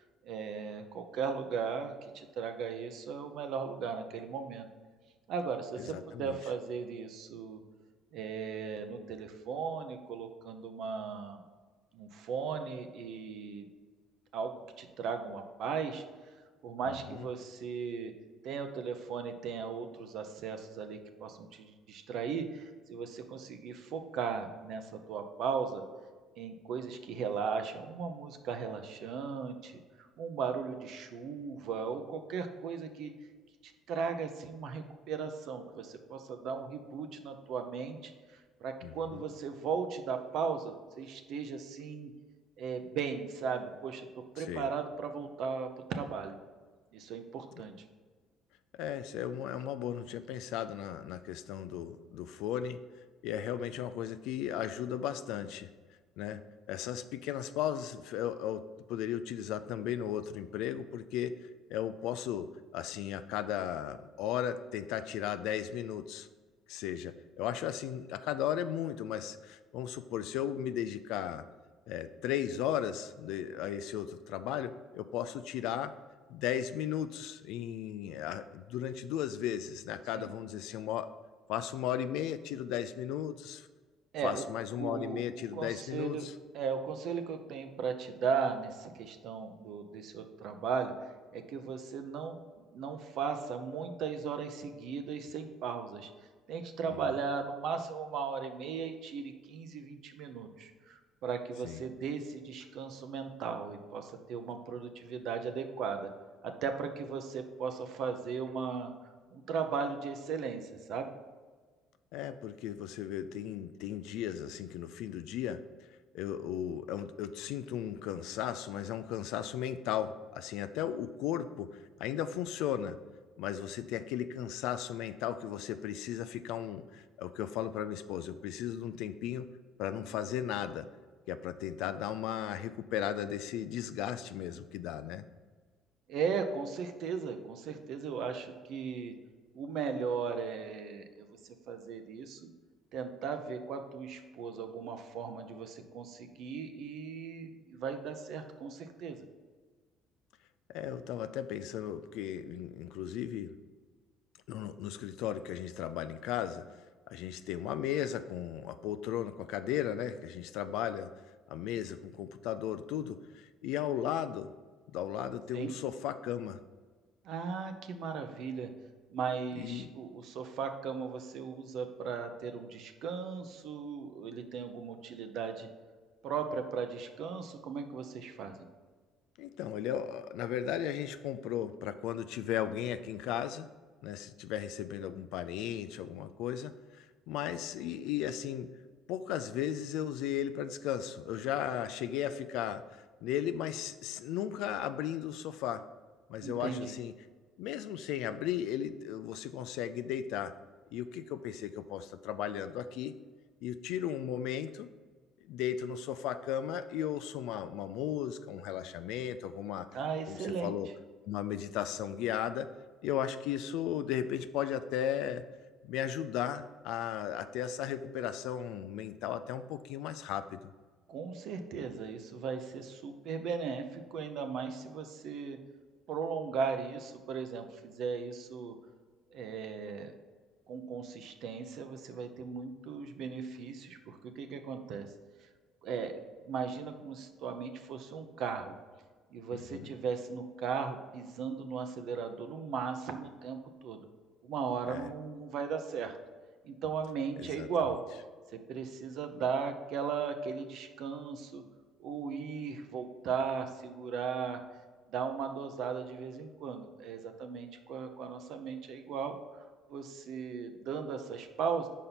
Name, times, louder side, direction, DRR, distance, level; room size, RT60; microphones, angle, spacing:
voice 1, 0.2-4.7 5.3-7.6 8.1-11.4 11.9-13.7 14.3-16.0 16.6-18.1 18.4-25.8 26.4-29.8 30.2-33.1 33.6-42.1 42.6-46.4 46.9-47.7 80.1-80.3 84.1-84.4 84.8-85.2 85.5-86.3 86.5-96.1 96.5-106.1 106.4-108.9 109.3-111.1 136.1-139.1 139.5-142.5 142.9-149.2 165.5-165.7 167.2-168.7 169.1-175.7 176.2-178.5 196.4-196.9 209.9-210.8 221.1-225.6 226.1-228.8 229.3-230.1 230.7-235.1 235.8-236.1 236.5-238.8 239.3-244.1 244.4-246.1 246.6-248.0 248.5-251.6 252.0-254.6 255.1-259.4 259.9-261.9, right 6 dB, 65° right, 7 dB, 0.6 m, -37 dB
voice 2, 5.8-6.4 16.9-17.3 38.8-39.2 44.4-44.7 48.8-52.8 53.2-55.7 56.2-56.4 56.7-66.3 66.7-71.4 71.9-75.9 76.3-81.1 81.5-83.7 84.2-86.3 96.9-97.2 101.6-101.8 112.1-115.6 116.1-123.0 123.4-129.5 129.8-130.9 131.3-135.2 150.7-153.6 154.5-156.7 157.1-161.1 161.5-164.5 164.9-166.6 169.6-169.9 179.4-183.7 184.0-188.7 189.1-195.8 196.3-197.1 197.6-200.5 200.9-203.2 203.6-204.9 205.4-209.9 210.3-210.9 211.3-212.7 213.0-215.4 215.8-220.6 239.5-239.9 244.9-245.1 247.4-247.7, left 10 dB, 75° left, 12 dB, 0.3 m, -36 dB
5.3 x 4.2 x 5.7 m, 1.4 s
hypercardioid pair, 60°, 0 cm